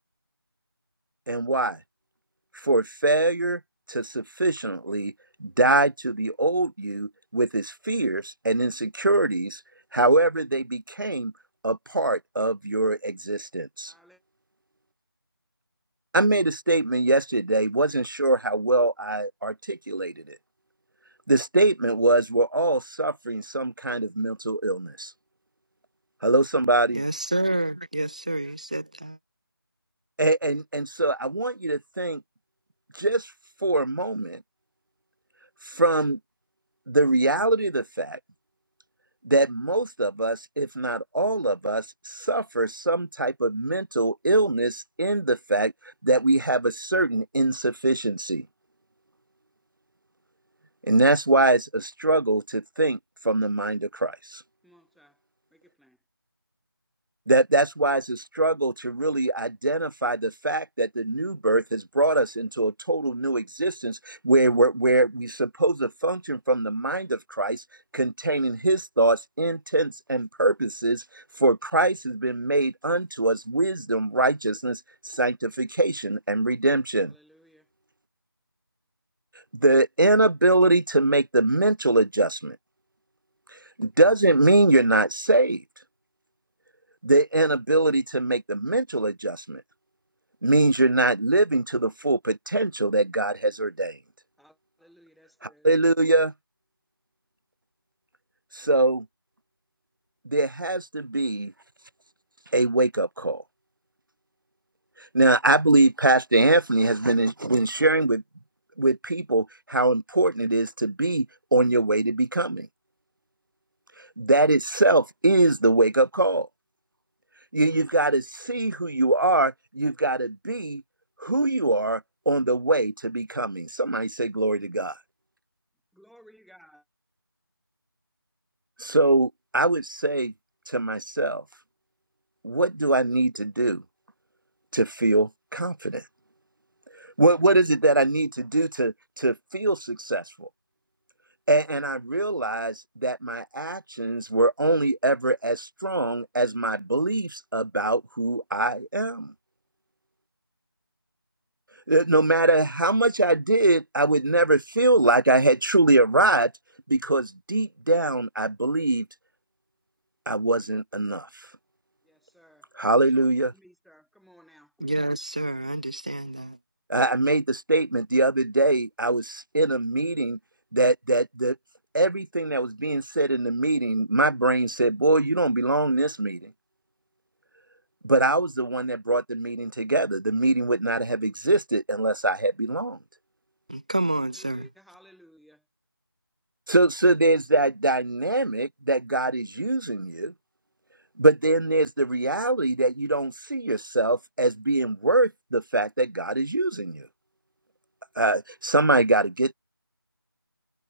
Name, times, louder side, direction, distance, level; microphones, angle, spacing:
voice 1, 1.3-1.8 2.5-3.6 3.9-5.1 5.4-9.6 9.9-11.3 11.6-13.9 16.1-20.4 21.3-25.1 26.2-27.0 30.2-32.2 32.9-33.3 33.6-34.4 35.6-36.2 36.9-38.2 39.2-45.7 46.0-48.5 50.8-53.0 53.2-54.4 57.3-67.6 67.9-74.8 75.0-77.1 79.6-82.6 83.5-85.6 87.0-89.6 90.4-94.0 95.6-96.3 98.5-99.1 100.3-101.5 102.5-103.4 105.1-108.2 108.8-111.3 111.5-112.7 114.0-116.5 117.5-120.8 121.2-125.0 128.8-130.3 130.7-131.4 132.4-133.8 134.7-136.0 136.9-140.5 141.5-149.3 151.9-156.5 156.9-159.1 160.3-161.5 162.8-163.5 166.9-170.4 170.7-171.6 171.9-176.5 178.0-183.0 186.7-190.3 191.2-197.1 198.2-199.5, right 2 dB, 55° right, 0.8 m, -23 dB
voice 2, 13.8-14.2 28.3-28.6 54.6-55.2 55.5-56.0 77.0-77.7 94.4-95.7 125.9-126.8 162.0-164.9 184.2-185.7, equal, ahead, 1.4 m, -57 dB
voice 3, 26.9-29.2 164.8-166.6 183.7-184.7, right 1 dB, 15° right, 1.1 m, -28 dB
figure-of-eight pair, 180°, 13 cm